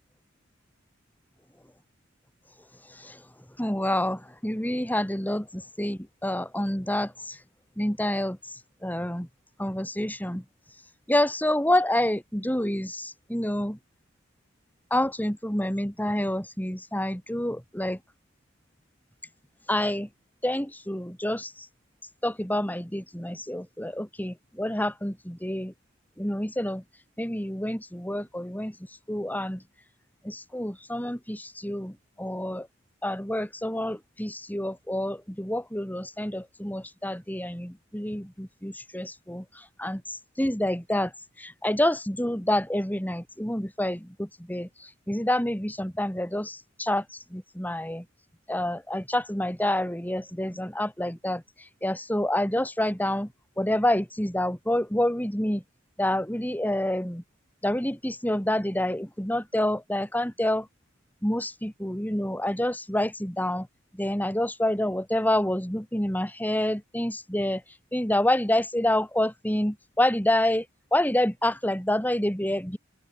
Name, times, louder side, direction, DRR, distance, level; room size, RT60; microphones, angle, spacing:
voice 1, 3.6-7.4 7.8-8.4 8.8-9.3 9.6-10.4 11.1-13.8 14.9-18.0 19.7-20.1 20.4-21.7 22.2-25.7 26.2-26.8 27.2-28.7 29.1-29.6 30.2-32.7 33.0-41.1 41.4-48.0 48.5-51.4 51.8-53.3 53.6-55.6 56.0-57.2 57.6-60.7 61.2-63.7 63.9-67.6 67.9-70.6 70.9-72.8, left 1 dB, 10° left, 6.1 m, -28 dB
open air
head